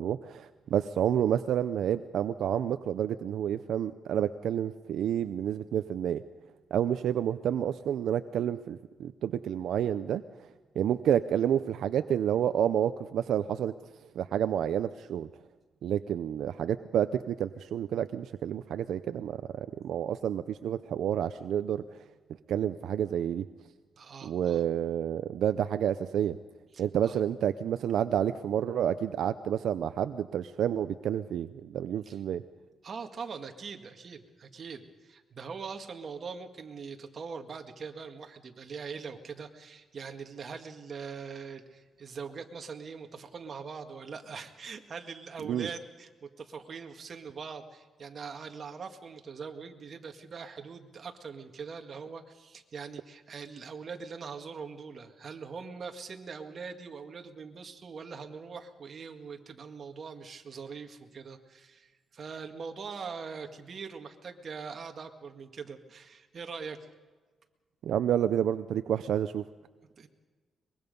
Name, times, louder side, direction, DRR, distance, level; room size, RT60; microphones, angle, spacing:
voice 1, 0.0-6.2 6.7-10.2 10.8-13.7 14.2-15.3 15.8-21.8 22.5-23.4 24.2-26.4 26.8-32.4 45.5-45.7 67.8-69.4, right 10 dB, 85° right, 11 dB, 0.5 m, -29 dB
voice 2, 24.0-24.6 26.7-27.2 32.0-32.2 32.8-66.9 70.0-70.1, right 5 dB, 50° right, 5 dB, 1.8 m, -42 dB
23.5 x 21.5 x 5.4 m, 1.4 s
cardioid pair, 110°, 0 cm